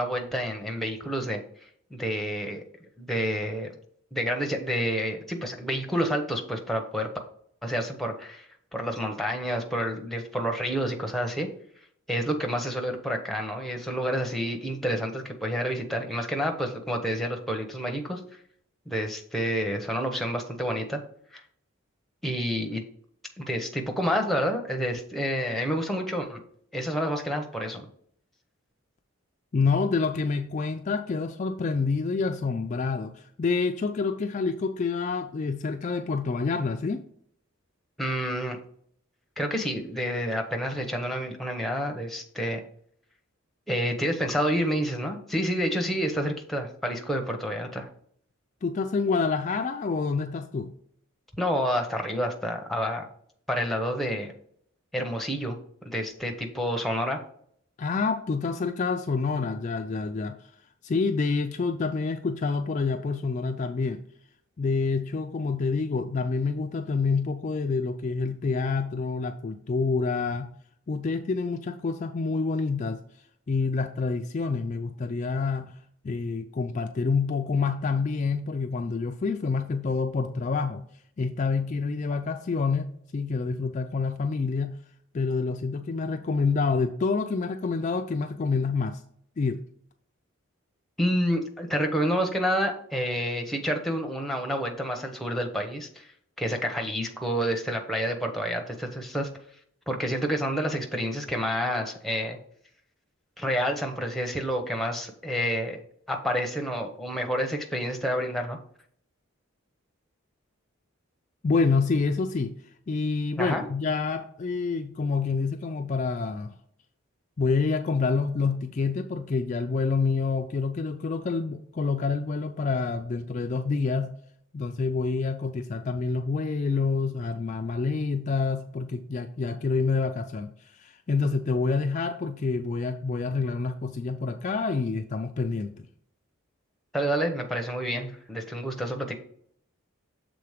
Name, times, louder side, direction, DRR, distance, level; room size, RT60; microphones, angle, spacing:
voice 1, 0.0-1.4 1.9-2.6 3.0-3.7 4.1-7.1 7.6-8.5 8.7-11.5 12.1-18.2 18.9-21.0 21.3-21.4 22.2-22.8 23.4-26.4 26.7-27.9 38.0-38.6 39.4-42.6 43.7-47.9 51.4-53.1 53.5-54.3 54.9-55.6 55.8-57.2 91.0-96.1 96.4-99.3 99.9-102.4 103.4-105.8 106.1-108.6 113.3-113.7 136.9-139.1, equal, ahead, 2 dB, 0.8 m, -29 dB
voice 2, 29.5-37.0 48.6-50.7 57.8-60.5 60.8-64.0 64.6-70.5 70.9-73.0 73.5-75.8 76.0-80.8 81.2-84.8 85.1-89.0 89.4-89.6 111.4-112.5 112.9-116.5 117.4-124.1 124.5-135.9, left 4 dB, 35° left, 5 dB, 0.3 m, -27 dB
6.9 x 3.8 x 4.9 m, 0.64 s
head